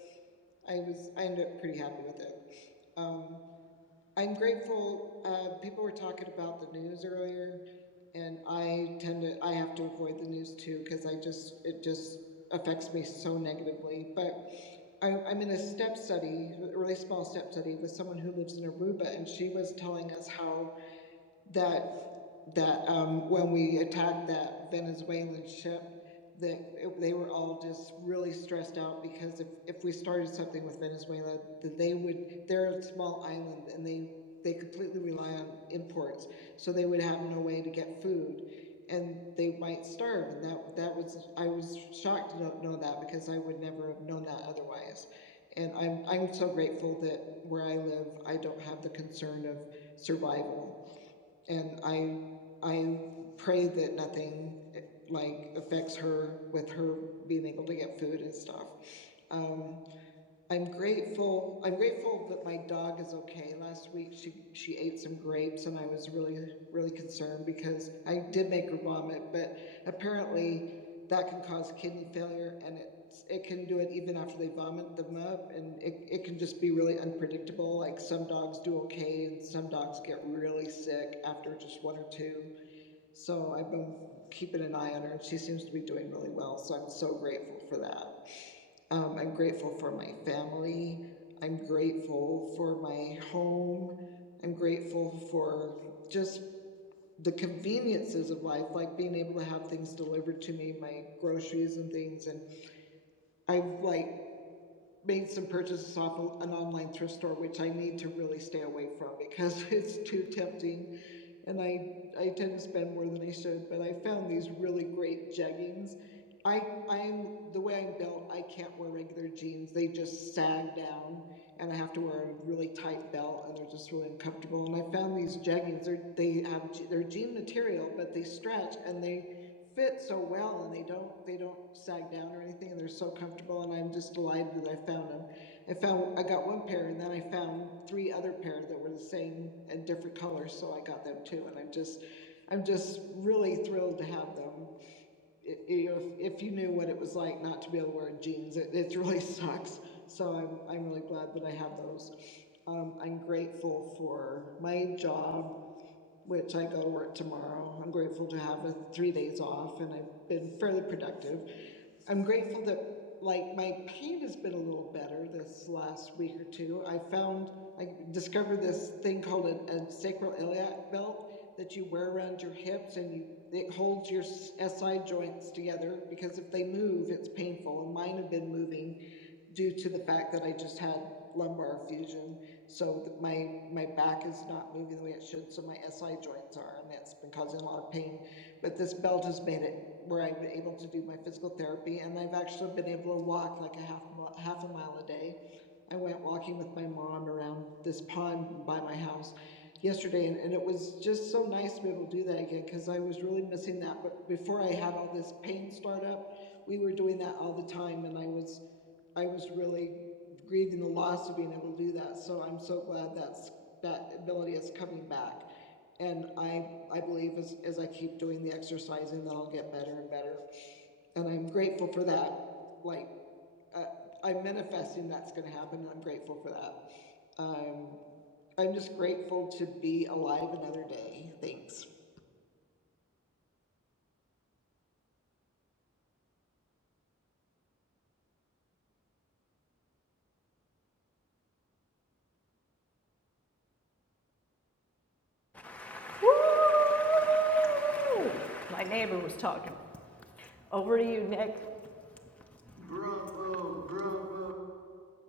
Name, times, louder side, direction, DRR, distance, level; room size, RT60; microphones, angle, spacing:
voice 1, 0.6-2.7 3.0-3.4 4.2-7.6 8.1-12.2 12.5-21.1 21.5-21.8 22.5-25.8 26.3-32.2 32.5-34.1 34.4-38.4 38.9-49.6 50.0-51.0 51.5-52.2 52.6-59.8 60.5-70.6 71.1-72.9 73.3-82.5 83.2-88.6 88.9-91.0 91.4-93.9 94.4-95.7 96.1-96.4 97.2-102.8 103.5-104.1 105.0-115.9 116.4-121.2 121.6-129.3 129.8-145.0 145.4-155.5 156.2-162.8 163.2-167.5 167.8-171.2 171.6-173.2 173.5-189.7 190.0-195.3 195.9-208.6 209.2-209.9 210.3-213.4 213.8-215.7 216.0-220.8 221.2-222.3 222.8-223.1 223.7-223.9 224.2-227.1 227.4-228.0 228.6-231.9, left 3 dB, 55° left, 9 dB, 0.8 m, -35 dB
voice 2, 245.5-249.7 250.4-251.7 252.7-252.8, right 1 dB, 5° left, 4 dB, 0.7 m, -28 dB
voice 3, 252.8-254.5, equal, 75° right, 1 dB, 2.0 m, -37 dB
17.5 x 6.9 x 6.8 m, 2.1 s
head